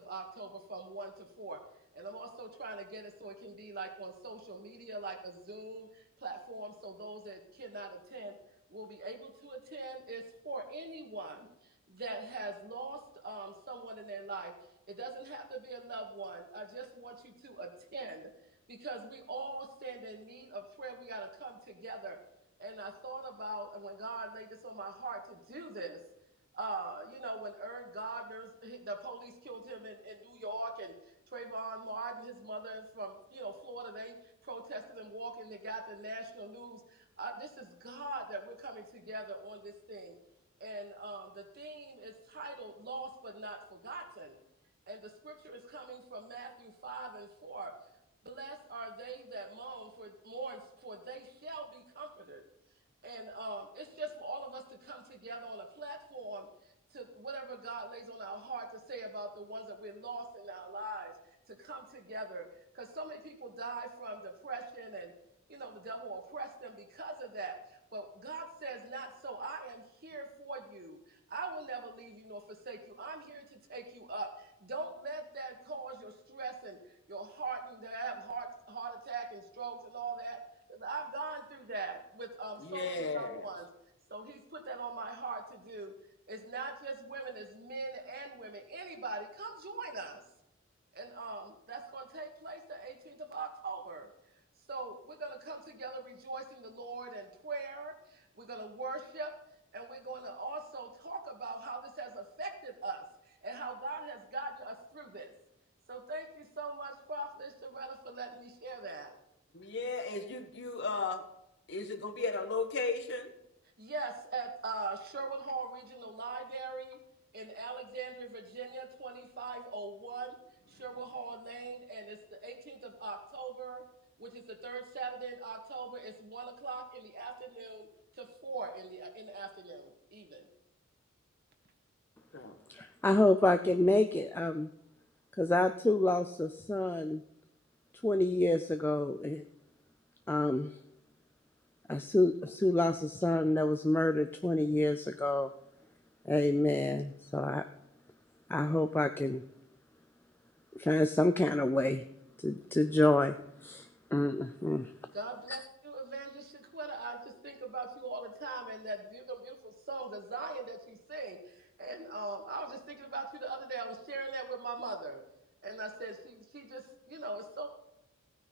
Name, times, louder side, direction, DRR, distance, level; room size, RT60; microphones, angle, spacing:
voice 1, 0.0-1.6 1.9-8.4 8.7-11.5 11.9-14.5 14.9-18.3 18.7-22.2 22.6-26.0 26.5-30.9 31.3-34.1 34.4-40.2 40.6-44.4 44.9-47.7 48.2-52.4 53.0-56.5 56.9-61.1 61.5-62.5 62.7-65.1 65.5-76.8 77.1-80.4 80.7-83.7 84.1-85.9 86.3-90.2 90.9-94.1 94.7-99.3 99.7-103.0 103.4-105.3 105.9-109.1 113.8-117.0 117.3-120.4 120.7-123.8 124.2-127.9 128.2-130.5 155.1-165.2 165.6-167.7, right 3 dB, 50° right, 4 dB, 1.9 m, -42 dB
voice 2, 82.6-83.5 109.5-111.2 111.7-113.3 132.3-132.6, left 3 dB, 60° left, 7 dB, 1.4 m, -35 dB
voice 3, 132.7-134.7 135.4-137.2 138.0-139.4 140.3-140.8 141.9-145.5 146.3-147.6 148.5-149.4 150.8-152.0 152.4-153.4 153.6-154.9 155.5-155.6, left 1 dB, 10° left, 8 dB, 0.4 m, -28 dB
16.0 x 9.3 x 4.0 m, 0.85 s
head